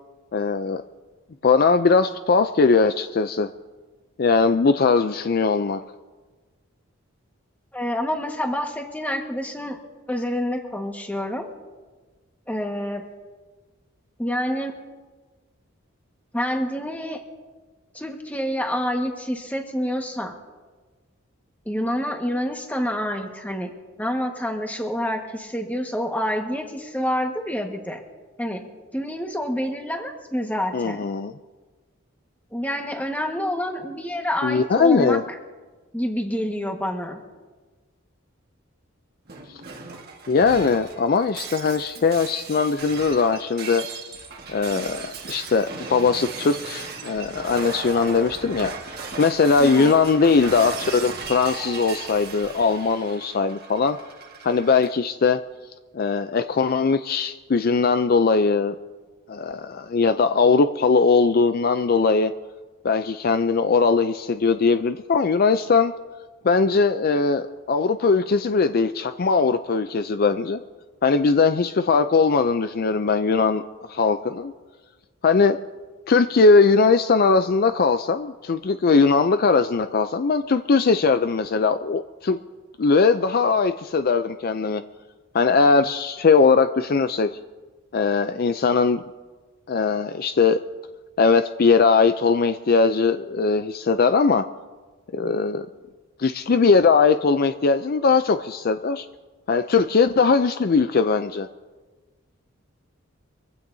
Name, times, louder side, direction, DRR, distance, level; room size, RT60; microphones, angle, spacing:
voice 1, 0.3-0.8 1.4-3.5 4.2-5.8 30.7-31.3 34.4-35.2 39.5-39.6 40.3-43.9 44.5-54.0 54.4-55.4 55.9-58.8 59.3-62.3 62.8-65.9 66.4-70.6 71.0-73.6 73.9-74.5 75.2-75.6 76.1-82.4 82.8-84.8 85.3-87.3 87.9-89.0 89.7-90.6 91.2-94.4 95.1-95.7 96.2-99.1 99.5-101.5, left 4 dB, 45° left, 10 dB, 0.4 m, -20 dB
voice 2, 7.7-9.8 10.1-11.5 12.5-13.0 14.2-14.7 16.3-17.2 17.9-20.4 21.6-23.7 24.0-28.0 28.4-28.6 28.9-31.0 32.5-35.4 35.9-37.2 49.6-49.9, equal, 10° left, 3 dB, 1.5 m, -27 dB
Shatter, 39.3-54.9, right 4 dB, 50° right, 1.6 m, -37 dB
24.0 x 15.5 x 2.7 m, 1.3 s
head